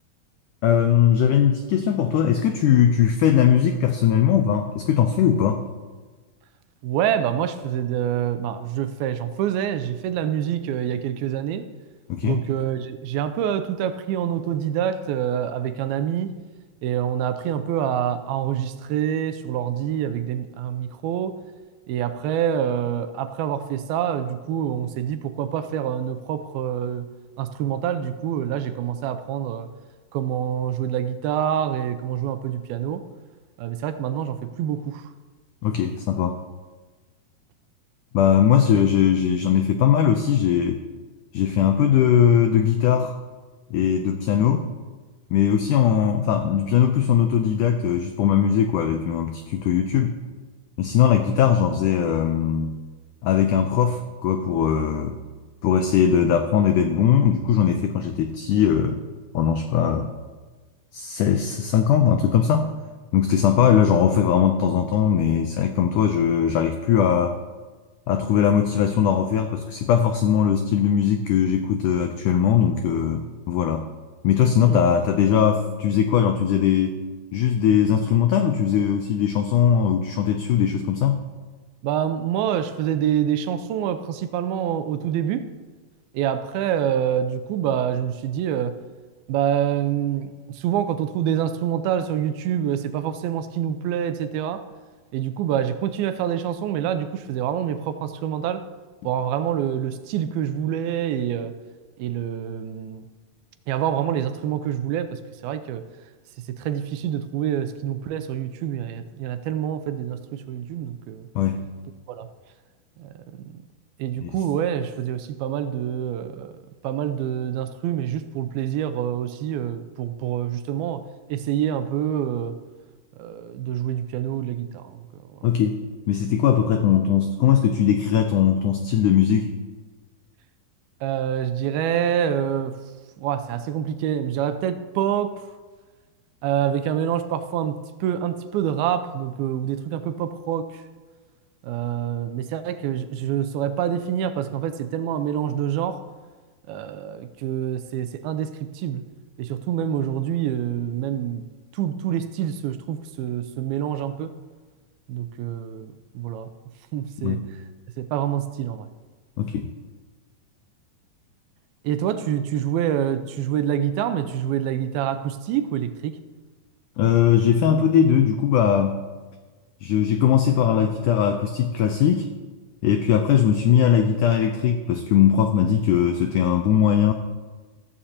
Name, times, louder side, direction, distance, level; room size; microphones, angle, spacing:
voice 1, 0.6-5.6 12.1-12.4 35.6-36.4 38.1-40.8 41.3-43.2 43.7-44.6 45.3-50.1 50.8-52.7 53.2-55.2 55.6-59.0 59.3-60.1 60.9-62.7 63.1-67.4 68.1-73.9 74.2-77.0 77.3-81.2 111.4-111.7 114.2-114.4 125.4-125.8 126.1-129.5 157.2-157.5 159.4-159.7 167.0-169.0 169.8-172.3 172.8-177.1, left 8 dB, 90° left, 1.8 m, -20 dB
voice 2, 6.8-11.7 12.2-16.4 16.8-21.4 21.9-27.1 27.4-29.7 30.1-33.1 33.6-35.1 38.7-38.8 63.6-63.7 74.6-75.0 81.8-85.5 86.1-88.8 89.3-94.7 95.1-98.7 99.0-101.6 102.0-103.1 103.7-105.9 106.4-111.3 112.1-112.3 113.0-113.6 114.0-116.6 116.8-122.6 123.2-125.4 131.0-132.8 133.2-135.5 136.4-140.8 141.6-146.0 146.7-149.0 149.4-151.5 151.7-154.4 155.1-156.5 156.9-157.4 158.0-158.9 161.8-166.2, right 10 dB, 85° right, 2.4 m, -26 dB
14.5 x 14.5 x 2.9 m
omnidirectional pair, 4.4 m